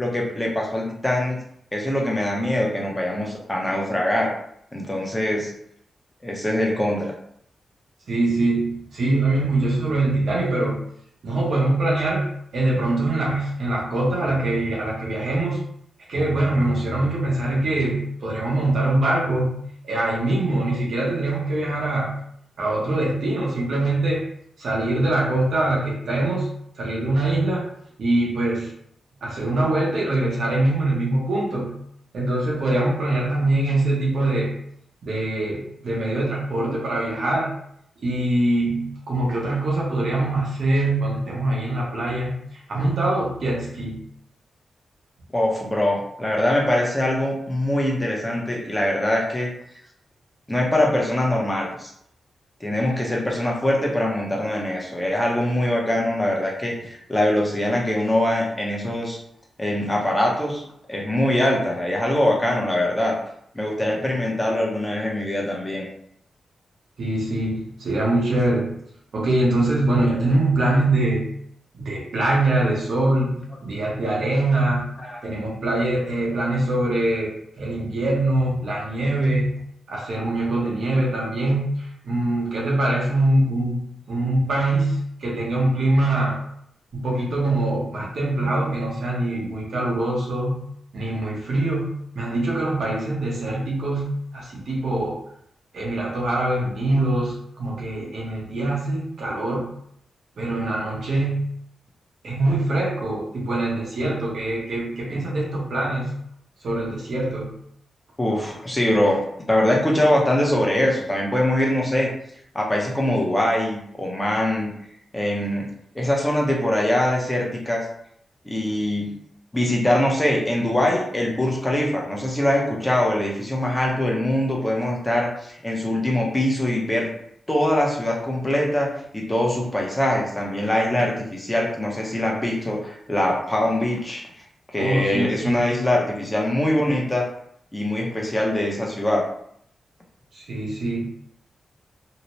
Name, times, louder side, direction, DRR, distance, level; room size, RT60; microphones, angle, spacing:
voice 1, 0.0-1.4 1.7-4.3 4.7-5.5 6.2-7.1 45.3-49.5 50.5-51.9 52.6-59.2 59.6-60.6 60.9-63.1 63.5-65.9 75.0-75.2 108.2-112.1 112.5-114.7 115.1-115.7 115.9-117.9 118.4-119.1 119.5-127.1 127.5-134.2 134.7-137.3 137.7-139.3, left 1 dB, 15° left, -1 dB, 0.6 m, -23 dB
voice 2, 8.1-10.8 11.2-12.3 12.5-15.6 16.1-19.6 19.8-22.1 22.6-24.2 24.6-26.5 26.8-27.7 28.0-28.7 29.2-31.7 32.1-34.5 35.0-37.5 38.0-42.3 42.7-44.0 67.0-68.8 69.1-71.3 71.7-74.9 75.2-79.5 79.9-86.4 86.9-90.6 90.9-94.1 94.3-95.2 95.7-99.7 100.4-101.5 102.2-106.1 106.6-107.5 134.8-135.6 140.3-141.1, right 2 dB, 70° right, -3 dB, 0.9 m, -23 dB
2.7 x 2.0 x 3.0 m, 0.69 s
wide cardioid pair, 105°, 0 cm